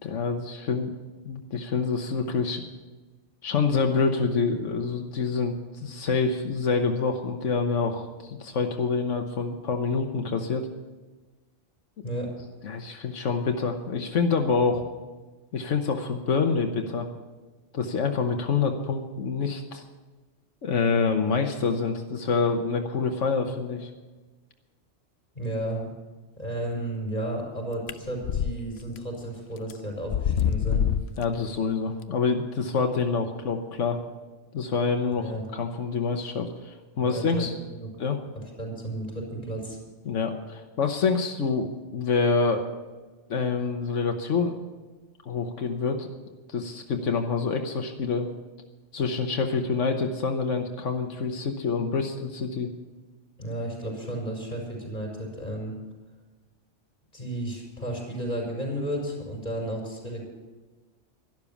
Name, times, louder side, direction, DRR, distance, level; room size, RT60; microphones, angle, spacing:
voice 1, 0.0-0.9 1.2-2.6 3.4-10.7 12.6-14.9 15.5-17.1 17.7-19.8 20.6-23.9 31.2-34.0 34.5-37.5 38.0-38.2 40.0-42.7 43.3-44.6 45.2-46.1 46.5-48.3 48.9-52.7, left 5 dB, 90° left, 4 dB, 1.4 m, -26 dB
voice 2, 25.4-25.9 26.4-30.8 35.2-35.4 37.0-37.9 38.4-39.8 53.4-55.8 57.1-60.2, right 1 dB, 30° left, -1 dB, 5.2 m, -33 dB
sound 1, 27.9-28.5 29.0-29.1 29.7-29.8 30.1-31.2, left 9 dB, 65° left, 0.9 m, -24 dB
12.5 x 12.0 x 7.2 m, 1.3 s
omnidirectional pair, 1.2 m